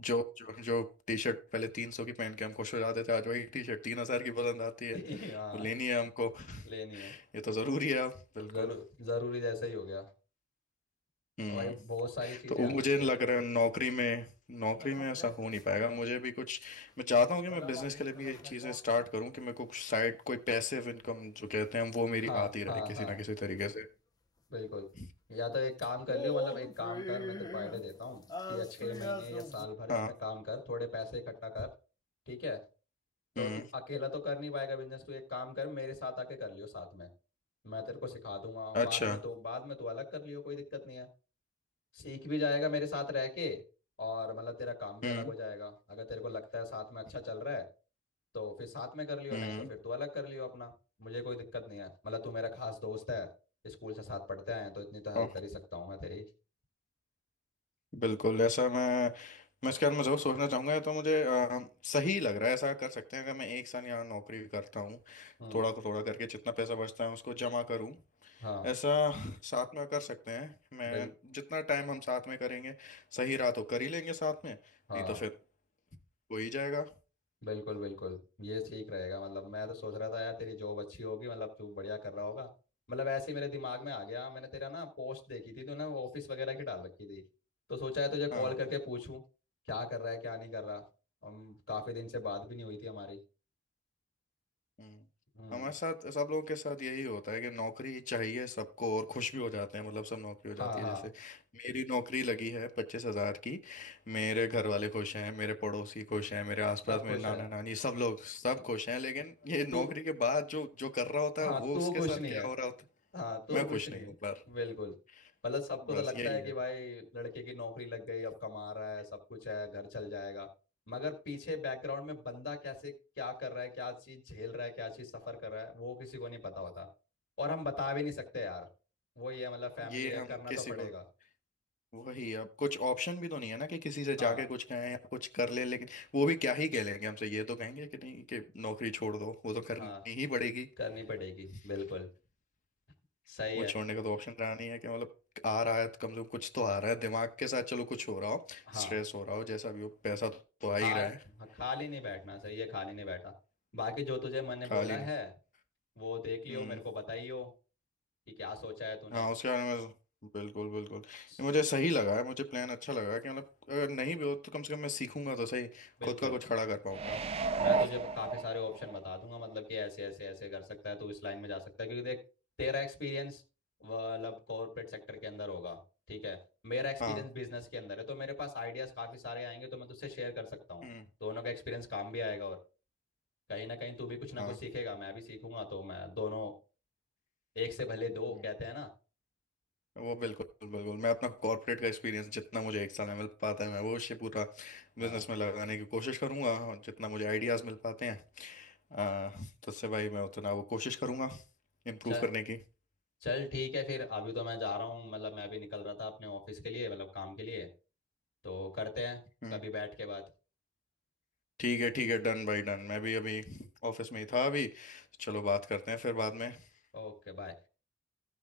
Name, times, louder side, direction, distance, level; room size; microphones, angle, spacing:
voice 1, 0.0-6.7 6.9-8.7 11.4-11.7 12.2-23.9 25.0-25.1 29.9-30.1 33.4-33.6 38.7-39.2 45.0-45.3 49.3-49.7 55.2-55.3 57.9-68.0 68.2-71.1 71.5-74.6 74.9-75.3 76.3-76.9 88.3-88.5 94.8-95.0 95.5-111.8 112.1-112.7 113.5-113.9 114.2-114.4 115.9-116.5 129.9-130.9 131.9-140.7 143.5-145.1 145.4-151.2 154.7-155.1 156.5-156.8 159.1-159.9 160.3-167.2 177.0-177.2 180.8-181.0 184.4-184.6 190.0-201.4 201.9-202.6 209.4-209.6 211.6-216.6, left 3 dB, 45° left, 1.0 m, -34 dB
voice 2, 4.9-5.7 6.6-7.1 8.4-10.1 11.5-13.1 22.2-23.2 24.5-24.9 25.3-28.2 28.5-29.9 30.2-31.7 32.3-32.6 33.4-37.1 37.6-41.1 41.9-43.6 44.0-47.7 48.3-50.7 51.0-53.3 53.6-56.3 65.4-65.6 68.4-68.7 70.9-71.1 74.9-75.2 77.4-82.5 82.9-87.2 87.7-89.2 89.7-90.8 91.2-93.2 95.3-95.7 100.6-101.1 106.9-107.4 109.7-109.9 111.4-112.5 113.1-114.1 114.5-114.9 115.4-120.5 120.9-126.9 127.4-128.7 129.2-131.0 134.2-134.4 139.8-140.0 140.8-142.1 143.3-143.7 148.7-149.0 150.8-151.1 151.6-153.3 153.7-155.3 156.0-157.5 158.4-159.3 161.3-161.4 166.0-166.3 167.6-172.2 172.6-173.4 173.8-175.8 176.1-176.4 176.6-180.9 181.2-182.6 183.5-186.5 187.6-188.9 195.0-195.2 202.0-202.3 203.2-207.7 208.4-209.2 209.5-210.2 216.9-217.5, left 3 dB, 70° left, 2.0 m, -38 dB
sound 1, 14.8-16.0 17.5-19.1 23.6-23.7 25.8-29.7, left 1 dB, 20° left, 0.5 m, -42 dB
sound 2, 166.9-169.0 169.5-169.6, right 4 dB, 30° right, 0.4 m, -32 dB
15.0 x 5.7 x 3.6 m
head